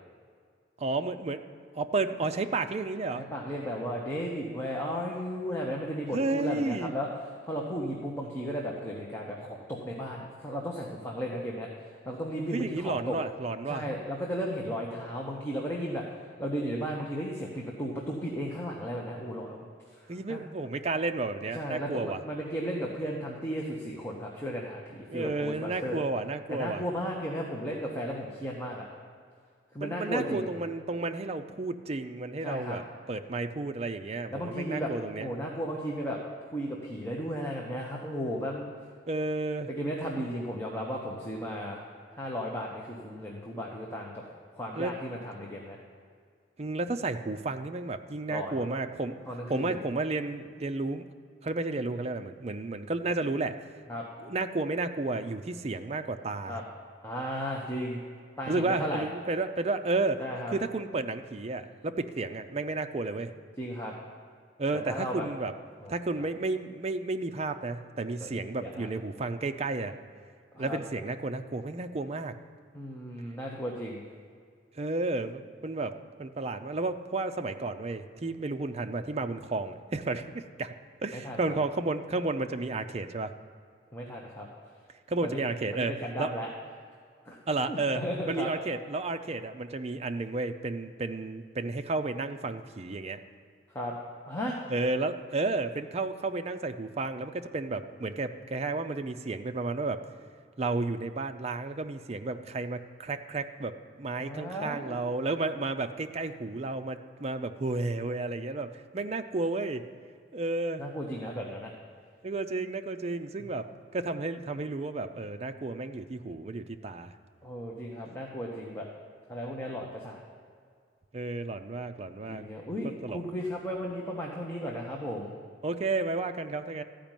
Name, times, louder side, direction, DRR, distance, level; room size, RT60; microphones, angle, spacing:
voice 1, 0.8-1.4 1.7-3.2 6.1-6.9 12.5-13.8 20.1-22.2 25.1-26.8 29.8-35.3 39.1-39.7 44.8-44.9 46.6-49.2 49.5-51.0 51.4-53.5 54.2-56.6 58.5-60.2 60.5-63.3 64.6-65.5 65.9-70.0 70.6-72.3 74.8-80.7 81.0-83.3 85.1-86.3 87.5-88.0 88.3-93.2 94.7-100.0 100.6-103.7 104.0-109.8 110.3-110.8 112.2-113.7 113.9-117.1 121.1-122.4 123.0-123.2 125.6-126.8, right 3 dB, 35° right, 8 dB, 0.5 m, -32 dB
voice 2, 3.1-7.1 7.4-13.2 13.7-20.4 21.5-26.0 26.5-28.8 29.7-30.5 32.4-32.8 34.3-34.9 35.2-36.2 36.5-38.7 39.7-44.2 44.5-45.8 48.3-48.6 49.3-49.8 53.9-54.0 56.5-56.6 57.0-58.0 58.4-59.1 60.2-60.5 63.6-63.9 64.7-65.3 65.8-66.3 68.2-68.9 70.5-70.8 72.7-74.0 81.1-81.6 83.9-84.5 85.2-85.4 85.7-86.5 87.3-87.4 87.7-88.5 93.7-93.9 94.3-94.6 104.2-105.1 110.8-111.7 113.4-113.5 117.4-118.9 119.3-120.2 122.3-125.3, equal, 15° left, -2 dB, 0.9 m, -35 dB
13.5 x 5.1 x 9.0 m, 2.1 s
head